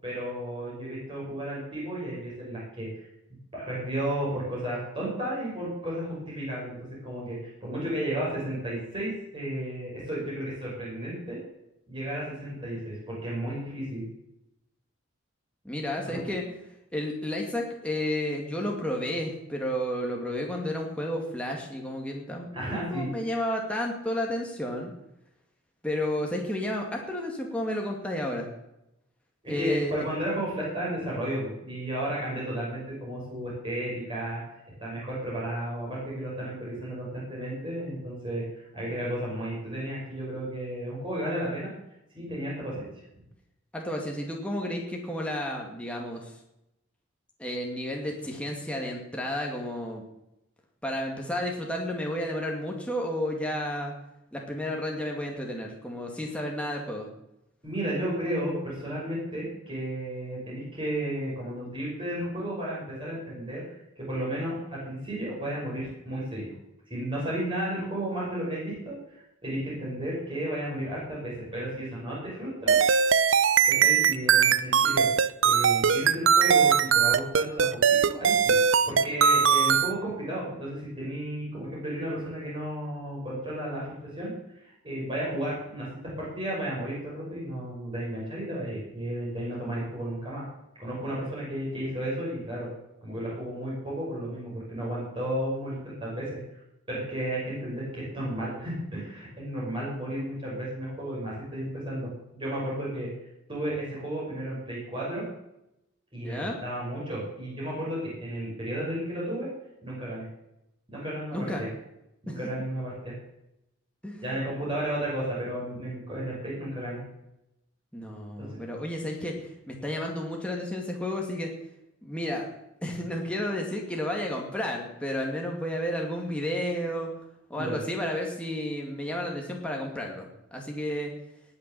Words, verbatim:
pero yo he visto jugar al tipo y hay veces en las que pa- perdió por cosas tontas y por cosas justificables. Entonces, como que por mucho que haya llegado a sesenta y seis, eh, eso yo creo que es sorprendente llegar a sesenta y seis, porque es muy difícil. Mira, sabes que el, el Isaac eh, yo lo probé, pero lo probé cuando era un juego Flash y como que Ah, tampoco sí. me llamaba tanto la atención. Pero sabes que me llama harto la atención cómo me lo contáis ahora. Es que cu- Eh, cuando era juego Flash estaba en desarrollo, po, y ahora cambió totalmente como su estética, está mejor preparado, aparte que lo están actualizando constantemente, entonces agrega cosas muy entretenidas que yo creo que es un juego que vale la pena si tenía esta paciencia. Harta paciencia. ¿Y tú cómo creéis que es como la, digamos, el nivel de exigencia de entrada, como para empezar a disfrutarlo me voy a demorar mucho o ya las primeras runs ya me voy a entretener, como sin saber nada del juego? Mira, yo creo personalmente que tenéis que como nutrirte del juego para empezar a entender que por lo menos al principio vais a morir muy seguido. Si no sabéis nada del juego más de lo que habéis visto, tenéis que entender que vais a morir hartas veces, pero si eso no te frustra, ¿cachai? Si en un principio eh, entiendes el juego y te va gustando de a poquito, ahí sí. Porque el juego es complicado. Entonces, si tení, como ejemplo, eres una persona que no controla la frustración, eh, vaya a jugar unas ciertas partidas, vaya a morir todo el rato y no, no te vas a enganchar y te va a ir. Y de ahí no tomáis el juego nunca más. Conozco una persona que, que hizo eso y claro, como que la jugó muy poco por lo mismo, porque no aguantó morir tantas veces. Pero es que hay que entender que es normal. Es normal morir muchas veces en el juego y más si estáis empezando. Yo me acuerdo que tuve ese juego primero en Play cuatro y me ¿Ya? gustaba mucho. Y yo me acuerdo que en el periodo en el que lo tuve, nunca gané. Nunca gané una Nunca. partida. Nunca gané una partida. Ya en el computador es otra cosa, pero en, en en el Play nunca gané. No, Entonces, pero oye, ¿sabéis que me está llamando mucho la atención ese juego? Así que, mira, no quiero decir que lo vaya a comprar, pero al menos voy a ver algún video o algo ya. así para ver si me llama la atención para comprarlo. Así que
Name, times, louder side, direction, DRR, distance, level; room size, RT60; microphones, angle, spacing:
voice 1, 0.0-2.9 3.5-6.8 7.0-11.4 11.9-14.0 16.0-16.2 22.5-23.1 29.4-34.4 34.8-41.7 42.1-42.9 57.6-63.6 64.0-66.5 66.9-69.0 69.4-72.8 73.7-75.1 75.4-78.5 78.9-83.9 84.1-84.3 84.6-90.4 90.8-92.7 93.0-96.4 96.9-103.1 103.5-105.2 106.1-109.5 109.8-110.2 110.9-111.7 112.2-113.1 114.2-117.0 118.5-118.6 127.5-127.8, right 1 dB, 25° right, -5 dB, 5.8 m, -33 dB
voice 2, 15.6-16.4 16.9-24.9 25.8-28.5 29.5-30.0 43.7-46.3 47.4-50.0 50.8-53.9 54.3-57.1 106.2-106.6 111.3-111.6 112.3-112.4 114.0-114.4 117.9-121.5 122.0-122.5 122.8-127.1 127.5-131.1, left 1 dB, 5° left, 0 dB, 2.2 m, -32 dB
sound 1, 72.7-79.9, right 7 dB, 65° right, 0.6 m, -21 dB
19.0 x 7.1 x 6.9 m, 0.87 s
head